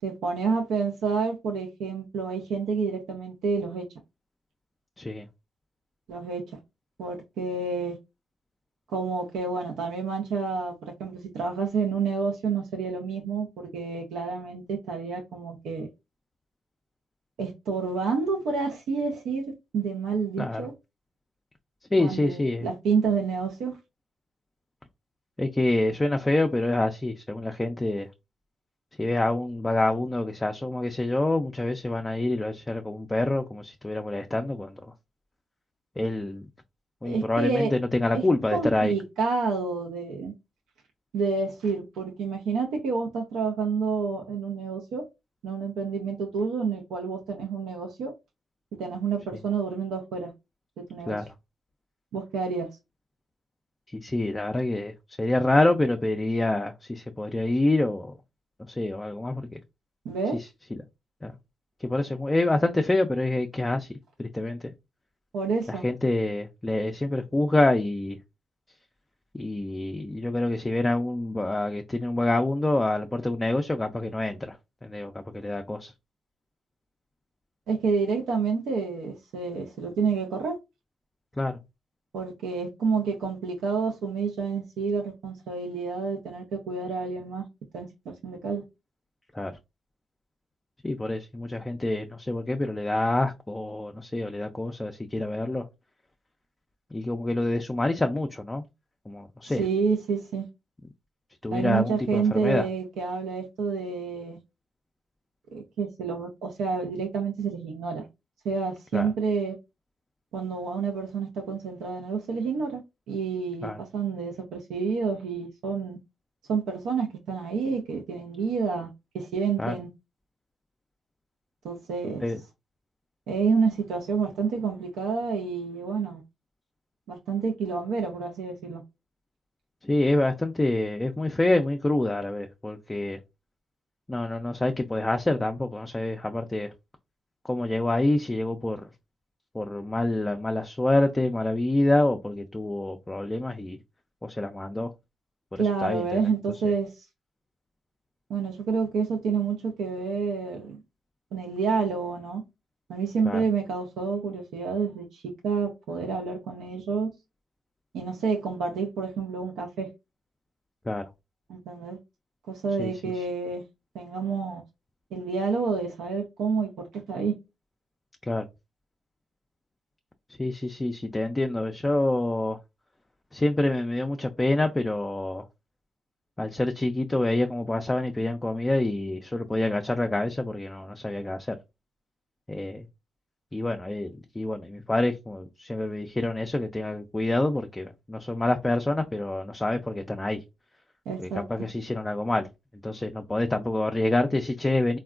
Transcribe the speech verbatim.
te pones a pensar, por ejemplo, hay gente que directamente los echa, Sí, los echa, porque como que, bueno, también mancha, por ejemplo, si trabajas en un negocio no sería lo mismo, porque claramente estaría como que estorbando, por así decir, de mal claro. dicho, Sí, con sí, sí. las pintas del negocio. Es que suena feo, pero es así. Según la gente, si ves a un vagabundo que se asoma, qué sé yo, muchas veces van a ir y lo van a hacer como un perro, como si estuviera molestando, cuando él muy Es probablemente que no tenga la es culpa de estar ahí. complicado de, de decir, porque imagínate que vos estás trabajando en un negocio, en un emprendimiento tuyo en el cual vos tenés un negocio y tenés una Sí, persona durmiendo afuera de tu negocio. claro. ¿Vos qué harías? Y sí, la verdad que sería raro, pero pediría si se podría ir o no sé, o algo más, porque sí, ¿Ves? sí, sí, la, la- que parece muy, es bastante feo, pero es que es así, tristemente. Por La eso. gente le siempre juzga y, y yo creo que si ven a un va- que tiene un vagabundo a la puerta de un negocio, capaz que no entra, ¿entendés? O capaz que le da cosas. Es que directamente se, se lo tiene que correr, Claro, porque es como que complicado asumir ya en sí la responsabilidad de tener que cuidar a alguien más que está en situación de calle. claro. Sí, por eso. Y mucha gente, no sé por qué, pero le da asco, o no sé, o le da cosas si quiere verlo. Y como que lo deshumanizan mucho, ¿no? Como, no sé, Sí, sí, sí. si Hay tuviera algún mucha tipo de enfermedad. gente que habla esto de eh, que se los, o sea, directamente se les ignora. O sea, Claro, siempre cuando una persona está concentrada en algo se les ignora y claro, pasan de desapercibidos y son, son personas que están ahí, que tienen vida, que claro. sienten. Eh, Entonces, es una situación bastante complicada y bueno, bastante quilombera, por así decirlo. sí, es bastante, es muy fea y muy cruda a la vez, porque no, no, no sabes qué puedes hacer tampoco, no sabes aparte cómo llegó ahí, si llegó por, por mala, mala suerte, mala vida, o porque tuvo problemas y o se las mandó. Por eso está ahí, Claro, ¿ves? ¿entendés? Entonces, Entonces, bueno, yo creo que eso tiene mucho que ver con el diálogo, ¿no? A mí claro, siempre me causó curiosidad desde chica poder hablar con ellos y no sé, compartir, por ejemplo, un café, claro, ¿entendés? Cosa sí, de sí, sí, que tengamos el diálogo de saber cómo y por qué está ahí. claro. Sí, sí, sí, sí, te entiendo. Yo siempre me, me dio mucha pena, pero al ser chiquito veía cómo pasaban y pedían comida y solo podía agachar la cabeza porque no, no sabía qué hacer. Eh, y bueno, eh, y bueno, y mis padres como siempre me dijeron eso, que tenga cuidado porque no son malas personas, pero no sabes por qué están ahí, porque capaz que Exacto. se hicieron algo mal. Entonces no podés tampoco arriesgarte y decir, che, vení.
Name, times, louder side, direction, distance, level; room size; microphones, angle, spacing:
voice 1, 0.0-3.8 6.1-6.4 7.0-8.0 8.9-15.9 17.4-19.4 19.7-20.7 22.0-23.8 37.0-37.7 38.1-38.3 38.5-40.3 41.1-45.1 45.4-48.1 48.8-50.3 50.8-51.2 52.1-52.7 60.0-60.4 65.3-65.8 77.7-80.6 82.1-87.5 87.7-87.9 88.2-88.6 99.4-100.4 101.5-104.4 105.5-108.0 108.4-109.6 110.3-112.8 113.1-116.0 116.5-118.9 119.1-119.9 121.6-122.2 123.3-126.2 127.1-128.8 145.6-147.1 148.3-150.8 151.3-152.4 152.9-157.1 157.9-159.9 161.5-162.0 162.5-163.6 163.9-164.6 165.1-166.7 167.1-167.3 191.1-191.4, right 5 dB, 85° right, 0.4 m, -29 dB
voice 2, 21.9-22.7 25.4-28.1 29.0-34.8 36.0-36.5 37.0-38.9 51.1-51.3 53.9-54.9 55.2-58.2 58.7-59.6 60.7-60.8 61.2-61.3 61.8-63.9 64.2-64.6 65.7-68.2 69.3-74.6 74.8-75.9 81.4-81.6 89.3-89.5 90.8-95.6 96.9-98.6 99.1-99.6 101.4-102.7 108.9-109.1 113.6-113.8 119.6-119.8 122.2-122.4 129.8-133.2 134.1-136.7 137.4-138.9 139.5-143.8 144.2-144.9 145.6-146.2 153.3-153.4 160.9-161.0 162.8-162.9 168.3-168.5 170.4-172.6 173.3-175.4 176.4-181.5 182.5-182.9 183.5-184.1 184.4-190.4 191.2-192.5 192.8-195.0, left 2 dB, 20° left, 0.3 m, -27 dB
3.4 x 2.2 x 2.3 m
cardioid pair, 70°, 0 cm